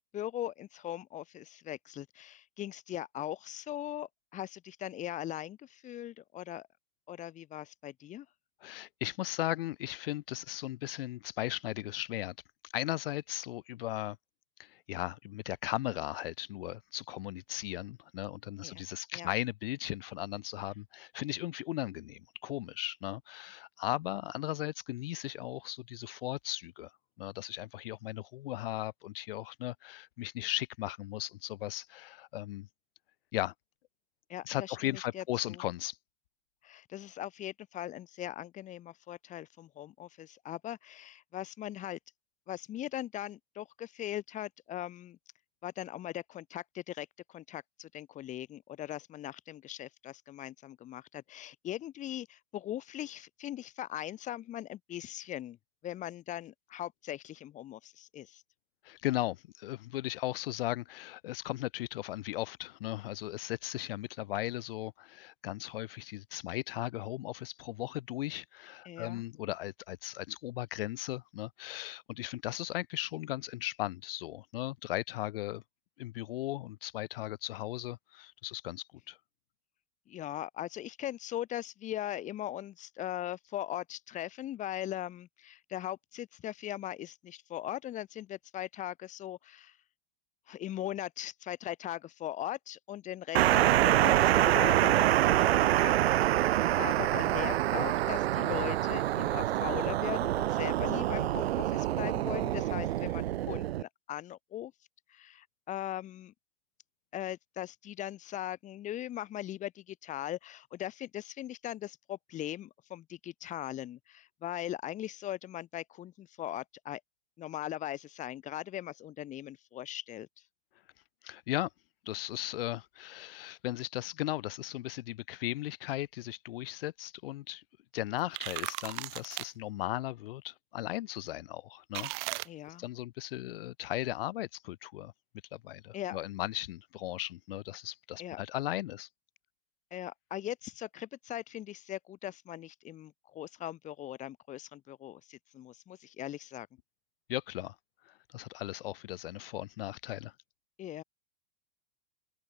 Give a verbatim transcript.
Büro ins Homeoffice wechselt. Ging's dir auch so? Hast du dich dann eher allein gefühlt oder oder wie war's bei dir? Ich muss sagen, ich finde, das ist so 'n bisschen zweischneidiges Schwert. Einerseits so über ja, mit der Kamera halt nur zu kommunizieren, ne, und dann so Ja, dieses ja. kleine Bildchen von anderen zu haben, finde ich irgendwie unangenehm und komisch, ne? Aber andererseits genieße ich auch so diese Vorzüge, ne, dass ich einfach hier auch meine Ruhe habe und hier auch, ne, mich nicht schick machen muss und so was. Ähm, ja, Ja, es da hat auf jeden stimme ich Fall dir Pros und zu. Cons. Das ist auf jeden Fall 'n sehr angenehmer Vorteil vom Homeoffice. Aber was man halt was mir dann dann doch gefehlt hat, ähm, war dann auch mal der Kontakt der direkte Kontakt zu den Kollegen oder dass man nach dem Geschäft was gemeinsam gemacht hat. Irgendwie beruflich, f finde ich, vereinsamt man ein bisschen, wenn man dann hauptsächlich im Homeoffice ist. Genau, äh, würde ich auch so sagen. Es kommt natürlich drauf an, wie oft, ne? Also, es setzt sich ja mittlerweile so ganz häufig diese zwei Tage Homeoffice pro Woche durch, Ja. ähm, oder als als als Obergrenze, ne? Und ich finde, das ist eigentlich schon ganz entspannt so, ne? drei Tage im Büro und zwei Tage zu Hause, das ist ganz gut. Ja, also ich kenne es so, dass wir immer uns, äh, vor Ort treffen, weil, ähm, der Hauptsitz der Firma ist nicht vor Ort und dann sind wir zwei Tage so im Monat zwei, drei Tage vor Ort und den Rest der Zeit arbeiten wir von zu Hause. Und ich merke auch, dass die Leute immer fauler werden und selber lieber im Homeoffice bleiben wollen. Das heißt, wenn man Kunden anruft, ähm, äh, dass die dann sagen: „Nö, mach mal lieber digital.“ Und da fin das finde ich dann das Problem vom Digitalen, weil eigentlich sollte man bei Kunden vor Ort ei normalerweise sein, grade wenn man's Unternehmen vorstellt. Ja, das ist, äh wenn sich das genau, das ist so 'n bisschen die Bequemlichkeit, die sich durchsetzt und der Nachteil ist dann, dass es normaler wird, allein zu sein auch, ne? Das ist Ja. dann so 'n bisschen, äh, Teil der Arbeitskultur mittlerweile Ja. oder in manchen Branchen, ne, dass es dass man Ja. halt allein ist. Ja, ah, jetzt zur Krippezeit finde ich's sehr gut, dass man nicht im Großraumbüro oder im größeren Büro sitzen muss, muss ich ehrlich sagen. Ja klar, das hat alles auch wieder seine Vor und Nachteile. Ja.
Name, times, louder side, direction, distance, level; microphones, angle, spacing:
voice 1, 0.1-6.7 7.1-8.3 18.6-18.7 19.1-19.3 34.3-35.6 36.6-42.0 42.5-45.2 45.6-55.6 55.8-58.4 68.8-69.2 80.1-89.8 90.5-104.7 105.1-106.3 107.1-117.0 117.4-120.3 132.5-132.9 135.9-136.2 138.2-138.4 139.9-146.7 150.8-151.0, left 12 dB, 20° left, 2.2 m, -40 dB
voice 2, 8.6-12.3 12.7-14.2 14.6-26.9 27.2-32.7 33.3-33.5 34.4-36.0 58.8-75.6 76.0-79.2 121.2-121.7 122.1-127.6 127.9-135.1 135.5-139.1 147.3-147.7 148.1-150.3, left 16 dB, 60° left, 4.3 m, -37 dB
sound 1, 93.3-103.8, right 14 dB, 70° right, 3.1 m, -26 dB
sound 2, 128.2-129.5 131.9-132.5, right 21 dB, 50° right, 5.3 m, -36 dB
supercardioid pair, 155°, 32 cm